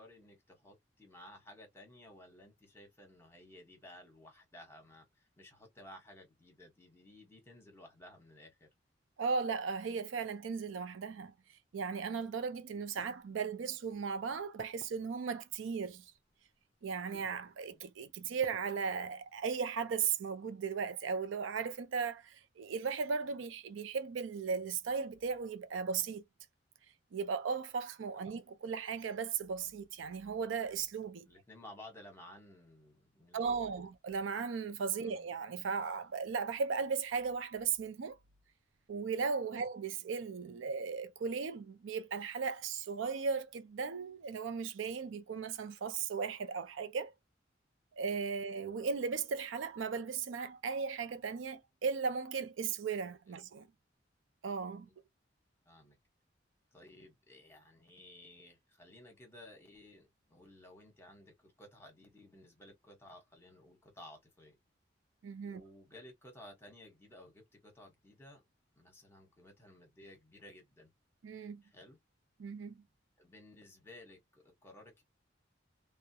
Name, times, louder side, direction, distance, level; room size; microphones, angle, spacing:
voice 1, 0.0-8.7 17.7-17.8 28.1-28.4 31.3-33.9 34.9-35.3 39.5-39.7 48.3-48.4 53.3-53.5 54.8-55.0 55.6-56.0 56.7-64.6 65.4-68.4 68.7-70.9 71.6-72.0 73.2-75.0, left 1 dB, 15° left, 1.1 m, -56 dB
voice 2, 9.2-11.3 11.7-16.0 16.8-26.2 27.1-31.3 33.3-38.2 38.9-47.1 48.0-53.7 54.4-54.9 65.2-65.6 71.2-71.6 72.4-72.8, right 5 dB, 85° right, 0.4 m, -36 dB
sound 1, 12.9-13.1 13.9-14.0 14.6-14.9 16.2-16.3 17.0-17.4 17.8-17.9 18.4-18.6, left 3 dB, 30° left, 0.4 m, -55 dB
2.3 x 2.1 x 2.7 m
head